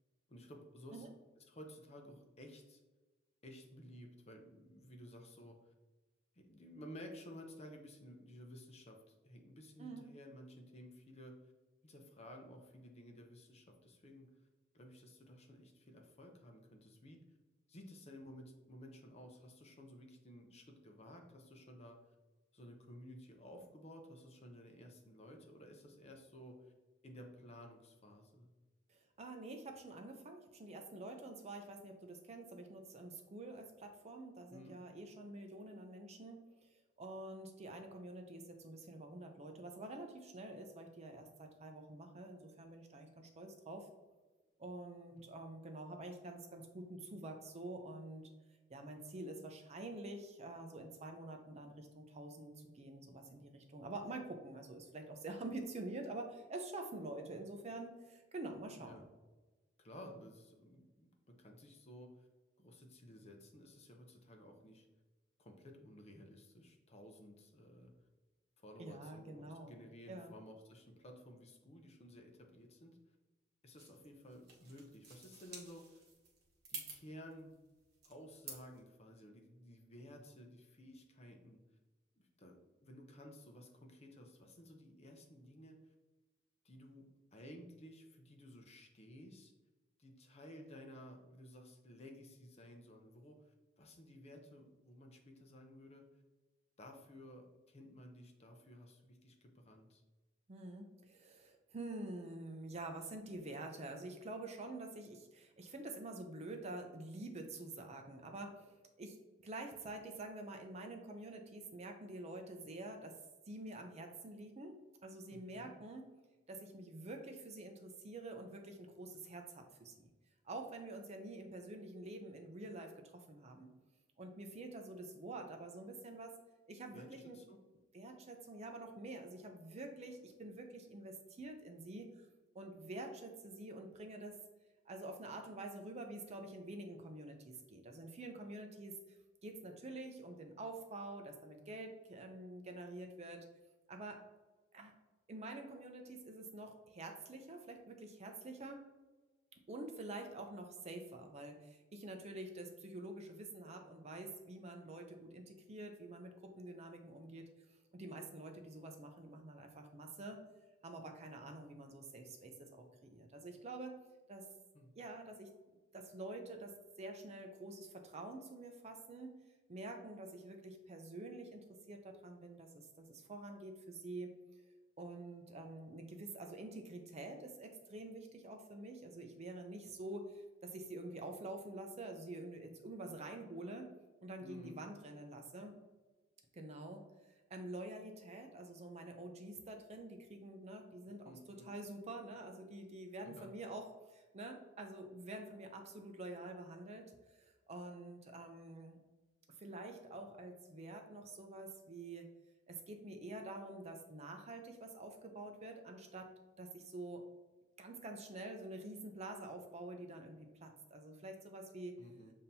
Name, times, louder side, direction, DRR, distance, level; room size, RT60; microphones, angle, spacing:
voice 1, 0.3-1.1 1.5-2.8 3.4-5.7 6.4-11.3 11.8-14.3 14.7-17.2 17.7-22.0 22.5-26.7 27.0-28.5 34.5-34.8 45.1-45.3 58.8-59.0 59.8-62.3 62.6-64.9 65.4-67.9 68.6-73.0 73.6-76.0 76.7-77.6 78.0-81.6 82.2-85.8 86.6-89.5 90.0-96.0 96.8-100.0 115.3-115.7 126.9-127.1 127.3-127.6 164.7-164.9 184.4-184.8 191.2-191.7 193.2-193.5 212.0-212.3, equal, 35° left, 3 dB, 0.6 m, -55 dB
voice 2, 28.9-36.7 37.0-43.9 44.6-48.3 48.7-59.1 68.8-69.7 70.1-70.3 100.5-109.2 109.4-113.2 113.5-114.8 115.0-116.0 116.5-120.1 120.4-123.7 124.2-126.3 126.7-127.4 127.9-132.3 132.5-134.4 134.9-139.0 139.4-143.5 143.9-144.2 144.7-144.9 145.3-148.8 149.7-157.5 157.9-160.4 160.8-163.9 164.3-164.4 165.0-166.7 167.0-169.4 169.7-174.6 175.0-183.9 184.2-185.8 186.5-199.0 199.6-202.3 202.7-206.3 206.6-207.2 207.8-212.0, right 2 dB, 35° right, 4 dB, 0.5 m, -48 dB
sound 1, 73.8-78.8, right 4 dB, 55° right, 1.0 m, -52 dB
7.1 x 2.7 x 2.7 m, 1.2 s
head